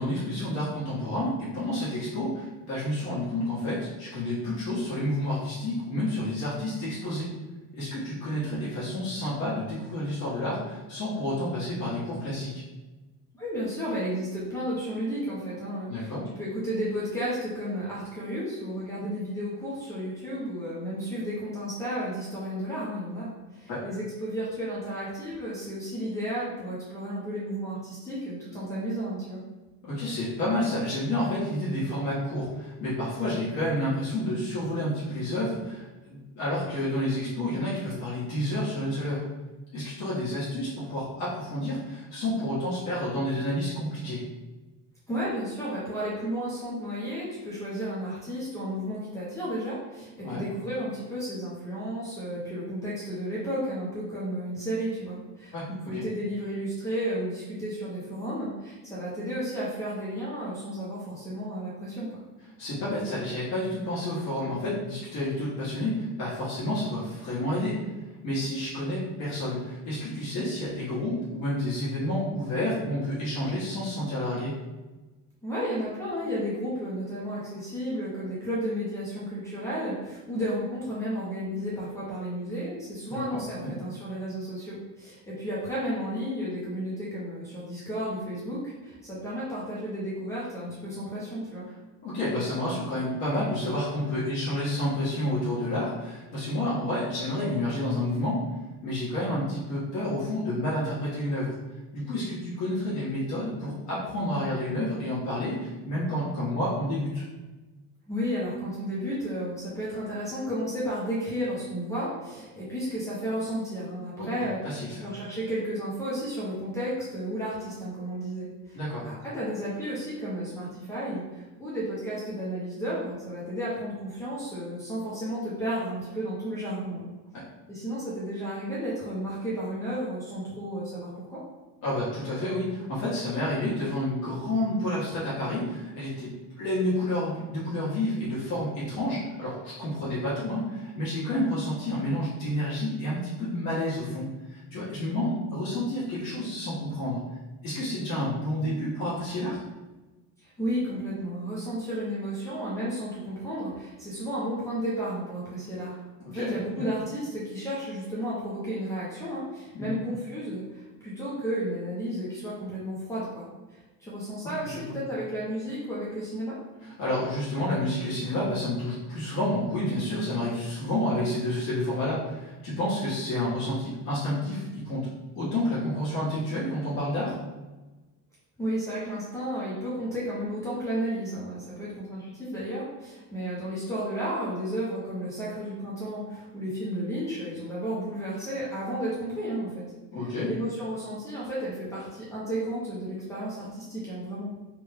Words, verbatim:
en exposition d'art contemporain et pendant cette expo, bah, je me suis rendu compte qu'en fait, je connais peu de choses sur les mouvements artistiques ou même sur les artistes exposés. Est-ce que tu connaîtrais des façons sympas de découvrir l'histoire de l'art sans pour autant passer par des cours classiques? Oui, bien sûr, bah, il existe plein d'options ludiques en fait, hein. D'accord? Tu peux écouter des podcasts comme Art Curious ou regarder des vidéos courtes sur YouTube ou euh, même suivre des comptes Insta euh, d'historiens de l'art, hein, il y en a. Ouais. Les expos virtuelles interactives, c'est aussi l'idéal pour explorer un peu les mouvements artistiques tout en t'amusant, tu vois. Ok, c'est pas mal ça. J'aime bien en fait l'idée des formats courts, mais parfois j'ai quand même l'impression de survoler un petit peu les œuvres, alors que dans les expos, il y en a qui peuvent parler des heures sur une seule œuvre. Est-ce que tu aurais des astuces pour pouvoir approfondir sans pour autant se perdre dans des analyses compliquées? Ouais, bien sûr, bah, pour aller plus loin sans te noyer, tu peux choisir un artiste ou un mouvement qui t'attire déjà, et puis Ouais, découvrir un petit peu ses influences, euh, puis le contexte de l'époque, hein, un peu comme euh, une série, tu vois. ouais, Donc ok. feuilleter des livres illustrés euh, ou discuter sur des forums, ça va t'aider aussi à faire des liens euh, sans avoir forcément euh, la pression, quoi. C'est pas bête ça, j'avais pas du tout pensé au forum. En fait, discuter avec d'autres passionnés, bah forcément ça doit vraiment aider. Mais si je connais personne, est-ce que tu sais s'il y a des groupes ou même des événements ouverts où on peut échanger sans se sentir largué? Ouais, il y en a plein, hein. Il y a des groupes euh, notamment accessibles, comme des clubs de médiation culturelle, ou des rencontres même organisées parfois par les musées. C'est souvent D'accord, annoncé en fait, hein, sur les réseaux sociaux. Et puis après, même en ligne, des communautés comme euh, sur Discord ou Facebook, ça te permet de partager des découvertes un petit peu sans pression, tu vois. ok, bah ça me rassure quand même pas mal de savoir qu'on peut échanger sans pression autour de l'art. Parce que moi, ouais, j'aimerais m'immerger dans un mouvement, mais j'ai quand même un petit peu peur au fond de mal interpréter une œuvre. Du coup, est-ce que tu connaîtrais des méthodes pour apprendre à regarder une œuvre et en parler, même quand, comme moi, on débute? Oui, alors quand on débute, euh, ça peut être intéressant de commencer par décrire ce qu'on voit et puis ce que ça fait ressentir, hein. Ok, Après, euh, facile tu ça. peux rechercher quelques infos aussi sur le contexte ou l'artiste, hein, comme on le disait. D'accord. Après, tu as des applis aussi comme Smartify ou des podcasts d'analyse d'œuvres. Ça va t'aider à prendre confiance euh, sans forcément te perdre un petit peu dans tout le jargon. Ouais. Et sinon, ça t'est déjà arrivé d'être marqué par une œuvre sans trop euh, savoir pourquoi? Ah bah tout à fait oui. En fait, ça m'est arrivé devant une grande pole abstraite à Paris. Elle était pleine de couleurs, de couleurs vives et de formes étranges. Alors je comprenais pas tout, hein, mais j'ai quand même ressenti un mélange d'énergie et un petit peu de malaise au fond. Tu vois, je me demande, ressentir quelque chose sans comprendre. Est-ce que c'est déjà un bon début pour apprécier l'art? Oui, complètement. Ressentir une émotion, hein, même sans tout comprendre, c'est souvent un bon point de départ pour apprécier l'art. En Ok. fait, il y a beaucoup d'artistes qui cherchent justement à provoquer une réaction, hein, même Hmm. confuse, plutôt qu'une analyse qui soit complètement froide, quoi. Tu ressens ça Je aussi vois. peut-être avec la musique ou avec le cinéma? Alors justement, la musique et le cinéma, bah, ça me touche plus souvent. Donc oui, bien sûr, ça m'arrive souvent avec ces deux, ces deux formats-là. Tu penses que c'est un ressenti instinctif qui compte autant que la compréhension intellectuelle quand on parle d'art? Oui, c'est vrai que l'instinct, euh, il peut compter quand même autant que l'analyse, hein. Ça peut être contre-intuitif d'ailleurs, mais euh, dans l'histoire de l'art, euh, des œuvres comme Le Sacre du Printemps ou les films de Lynch, euh, ils ont d'abord bouleversé avant d'être compris, hein, en fait. Ok. L'émotion ressentie, en fait, elle fait partie intégrante de l'expérience artistique, hein, vraiment.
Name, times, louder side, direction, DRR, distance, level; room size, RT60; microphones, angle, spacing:
voice 1, 0.0-7.3 7.7-12.6 15.9-16.2 19.0-19.1 23.7-23.8 29.8-39.2 39.7-44.2 50.2-50.5 55.5-56.0 62.6-67.9 68.2-74.5 83.1-83.7 92.0-98.4 98.8-101.5 101.9-107.2 114.2-114.3 114.6-115.0 118.7-119.0 127.3-127.4 131.8-147.2 147.6-149.6 156.2-156.9 159.7-160.0 164.6-165.0 166.8-175.1 175.3-177.3 190.1-190.5, left 1 dB, 55° left, -9 dB, 1.1 m, -30 dB
voice 2, 13.3-16.1 16.4-29.4 45.1-62.2 75.4-91.6 108.1-127.0 127.7-131.4 150.4-156.0 156.3-166.5 178.6-189.9 190.2-194.5, equal, 10° left, -9 dB, 0.6 m, -33 dB
3.5 x 2.2 x 3.3 m, 1.2 s
cardioid pair, 165°, 34 cm